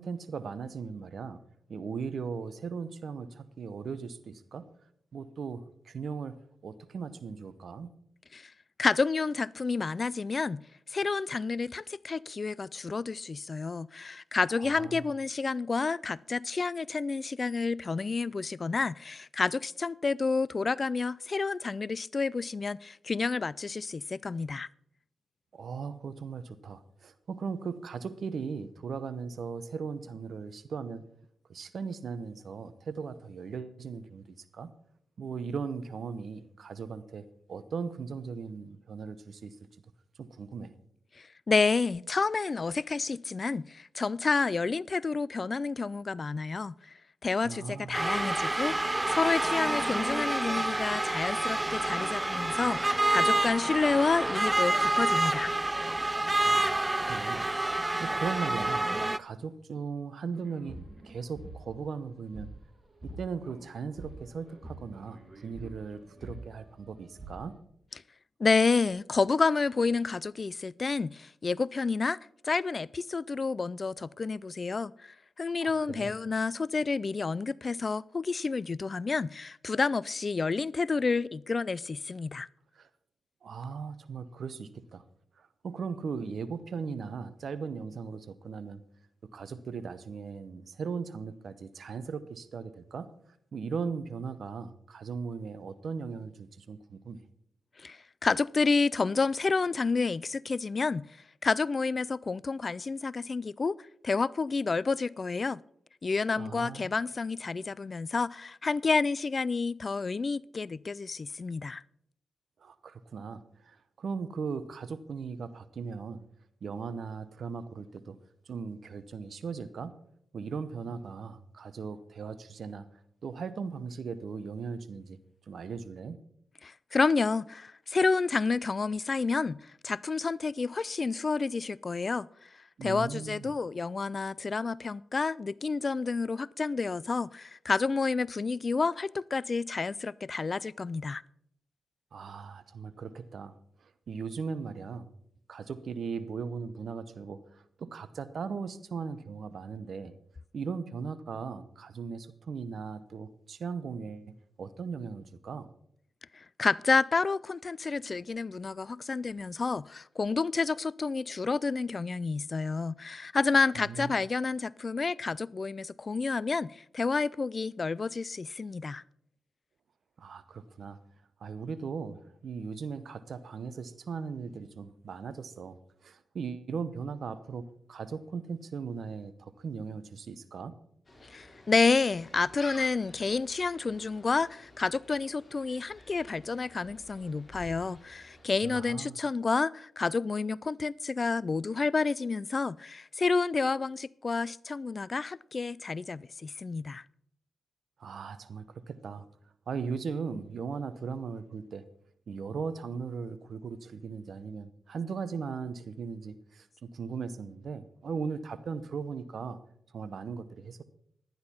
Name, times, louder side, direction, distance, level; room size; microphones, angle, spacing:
voice 1, 0.0-1.4 1.7-4.7 5.1-6.4 6.6-7.9 14.6-15.1 25.5-31.1 31.5-34.7 35.2-39.6 40.2-40.7 47.4-48.0 56.4-57.5 57.7-60.8 61.0-62.5 63.0-67.6 75.6-76.1 82.7-82.9 83.4-85.0 85.4-88.8 89.2-93.1 93.5-97.2 106.4-106.9 112.6-116.3 116.6-118.2 118.5-119.9 120.3-122.9 123.2-125.2 125.5-126.2 132.8-133.5 142.1-143.5 143.8-145.1 145.5-150.2 150.5-155.7 163.7-164.2 170.2-171.0 171.4-175.8 176.0-180.7 188.6-189.2 198.0-199.3 199.7-201.8 202.3-209.6 209.9-210.8, right 5 dB, 70° right, 0.7 m, -38 dB
voice 2, 8.8-10.6 10.9-24.7 41.2-46.9 47.2-55.5 68.4-72.2 72.4-82.5 97.8-101.1 101.4-103.8 104.0-105.6 106.0-111.8 126.6-132.3 132.8-141.2 156.3-169.0 181.3-197.0, left 4 dB, 50° left, 0.3 m, -30 dB
sound 1, 47.9-59.2, right 2 dB, 20° right, 0.4 m, -28 dB
sound 2, 60.3-62.6 63.0-67.5, right 2 dB, 40° right, 2.3 m, -46 dB
Gull seagull, 181.1-188.9, left 2 dB, 25° left, 4.0 m, -52 dB
11.5 x 10.5 x 4.3 m
supercardioid pair, 50°, 0 cm